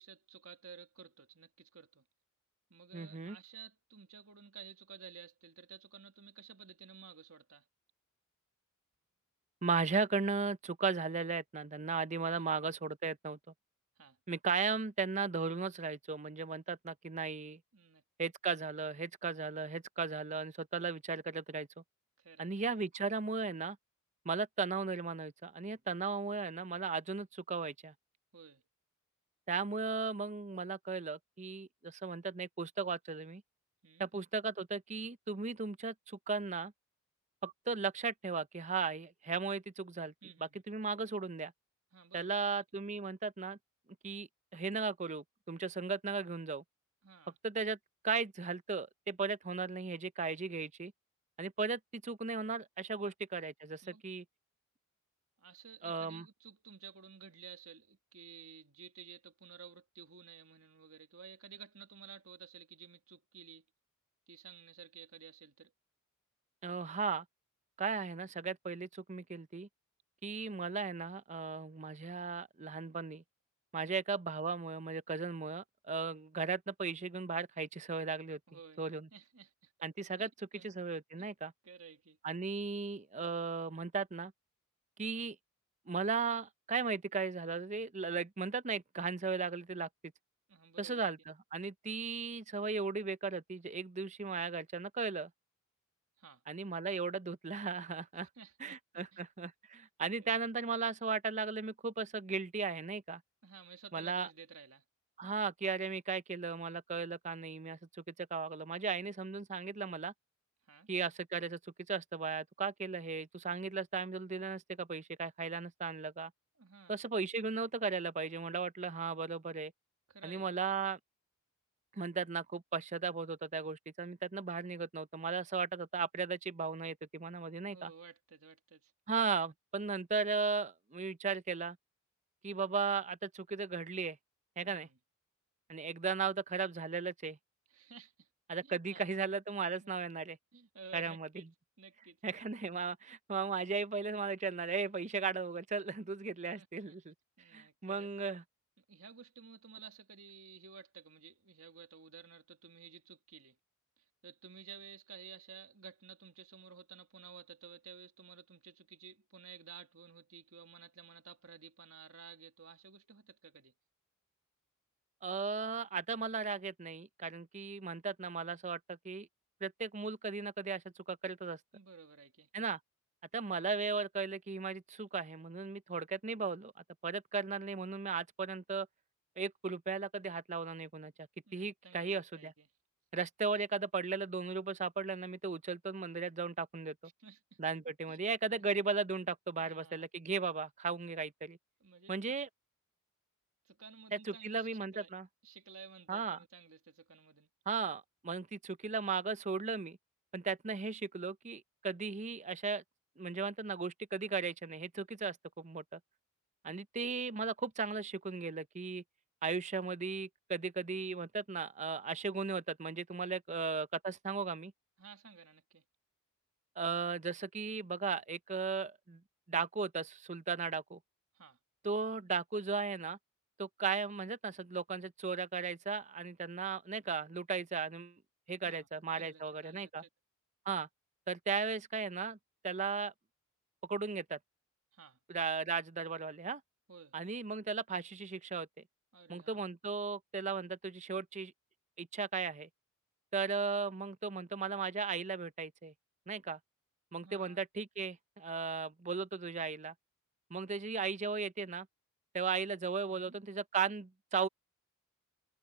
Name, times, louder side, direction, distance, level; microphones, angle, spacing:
voice 1, 0.0-2.0 2.7-7.7 12.4-12.5 14.0-14.2 17.7-18.0 22.2-22.5 28.3-28.6 33.8-34.1 40.2-40.6 41.9-42.6 47.0-47.4 53.0-53.1 53.8-54.0 55.4-63.6 64.3-65.7 73.9-74.0 78.5-78.8 79.1-79.7 80.2-80.7 81.6-82.2 85.1-85.3 90.5-91.1 96.2-96.4 98.4-98.8 99.1-99.2 100.1-100.4 103.4-104.8 110.6-110.9 116.6-117.0 120.1-120.5 127.7-128.9 134.6-135.0 137.7-138.3 138.6-139.0 139.8-139.9 140.5-141.5 141.8-142.2 146.5-146.7 147.4-148.1 148.8-153.6 154.0-163.7 171.7-172.5 181.5-182.7 187.2-187.6 188.1-188.2 188.5-188.6 189.6-190.1 191.8-192.2 193.7-194.7 194.9-195.1 195.4-197.5 206.6-206.8 213.5-213.6 215.0-215.8 221.3-221.6 228.6-230.1 234.9-235.2 236.9-237.2 239.1-239.6 247.2-247.6 253.1-253.4, right 6 dB, 90° right, 1.8 m, -54 dB
voice 2, 2.9-3.4 9.6-13.4 14.3-17.6 18.2-21.7 22.4-23.8 24.2-27.9 29.5-33.4 34.0-36.7 37.4-40.1 40.7-41.5 42.1-43.6 44.0-46.6 47.4-47.8 48.0-50.9 51.4-54.2 55.8-56.2 66.6-67.2 67.8-69.7 70.2-73.2 73.7-78.4 78.8-79.1 79.8-80.3 80.6-81.5 82.2-84.3 85.0-85.4 85.9-89.9 90.8-95.3 96.5-98.3 98.6-103.2 103.9-104.3 105.2-110.1 110.9-116.3 116.9-119.7 120.2-121.0 122.0-127.9 129.1-131.8 132.4-134.2 134.6-134.9 135.7-137.4 138.5-140.4 140.9-141.3 142.2-147.1 147.5-148.4 165.2-169.3 169.6-171.6 172.5-172.8 173.3-176.7 177.0-178.9 179.4-181.1 181.5-182.5 183.1-186.9 187.6-191.6 192.1-192.5 194.2-195.3 196.1-196.4 197.7-200.0 200.3-202.8 203.2-206.0 206.6-209.0 209.4-214.7 216.8-219.2 219.5-221.0 221.8-223.2 223.6-228.1 228.5-230.0 230.7-230.9 231.3-232.4 232.6-233.1 233.9-234.4 235.3-236.6 237.1-238.7 239.3-241.5 242.0-242.7 243.3-245.9 246.3-246.6 247.1-249.9 250.5-251.9 252.3-254.5, right 5 dB, 35° right, 0.6 m, -36 dB
head